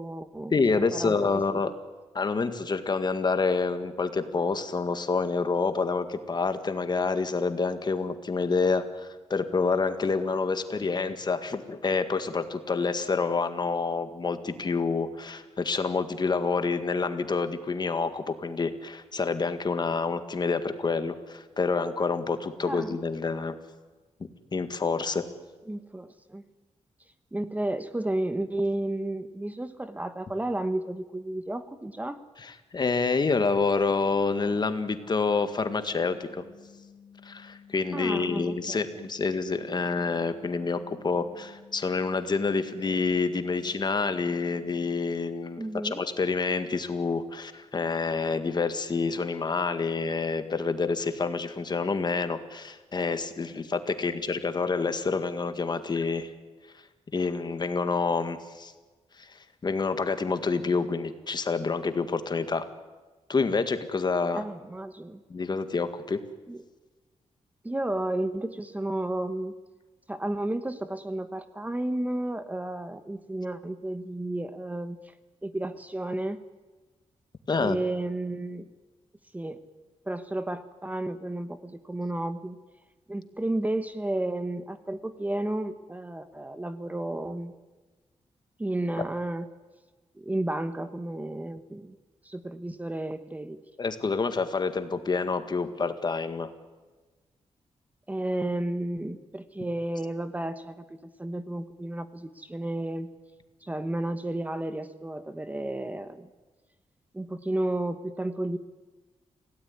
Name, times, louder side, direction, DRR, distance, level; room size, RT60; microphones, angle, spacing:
voice 1, 0.0-1.7 22.6-23.0 25.7-26.4 27.3-32.2 37.9-39.1 45.6-46.0 64.3-65.2 66.5-66.6 67.6-69.5 70.1-75.1 75.4-76.4 77.6-78.7 79.3-79.6 80.1-82.6 83.1-87.5 88.6-89.5 90.2-91.9 92.2-93.6 98.1-103.1 103.6-106.3 107.1-108.6, right 1 dB, 15° right, 10 dB, 1.1 m, -32 dB
voice 2, 0.5-1.7 2.1-23.6 24.5-25.2 32.4-36.4 37.2-56.3 57.1-58.7 59.2-62.7 63.3-64.4 65.3-66.2 77.5-77.8 93.8-96.5, left 4 dB, 40° left, 9 dB, 1.8 m, -28 dB
sound 1, 35.0-45.0, left 7 dB, 85° left, 2.8 m, -53 dB
27.5 x 17.5 x 9.7 m, 1.3 s
wide cardioid pair, 130°, 11 cm